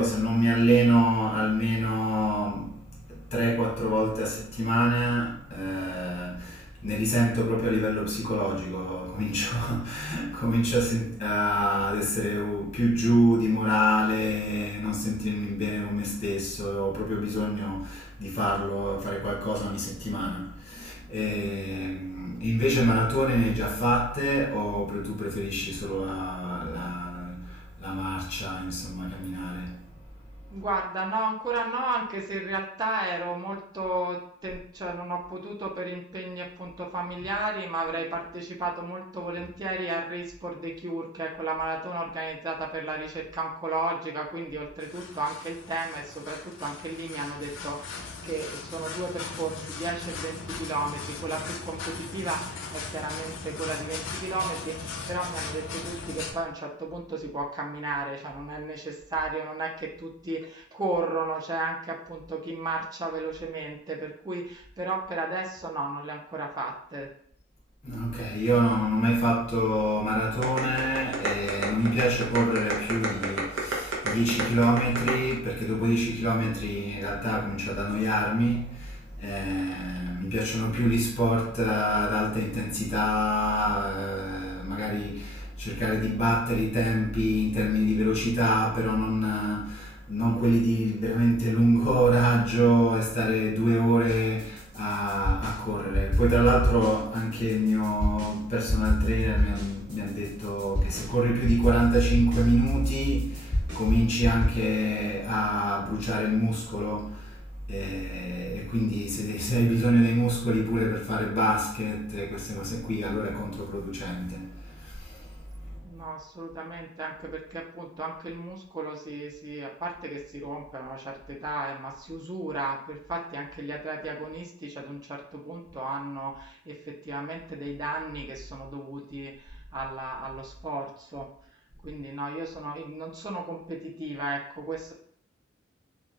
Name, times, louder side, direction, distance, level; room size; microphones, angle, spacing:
voice 1, 0.0-29.9 67.8-107.4 107.7-115.4 115.6-115.7, equal, 35° left, 0.8 m, -26 dB
voice 2, 30.5-67.1 115.8-131.3 131.8-134.9, right 2 dB, 20° right, 0.3 m, -34 dB
sound 1, 44.8-56.3, left 4 dB, 90° left, 0.4 m, -38 dB
sound 2, 70.4-75.3, right 3 dB, 85° right, 0.7 m, -29 dB
sound 3, 94.1-95.6 95.9-98.3 98.7-104.5, equal, 65° right, 1.5 m, -27 dB
3.0 x 2.4 x 2.4 m
head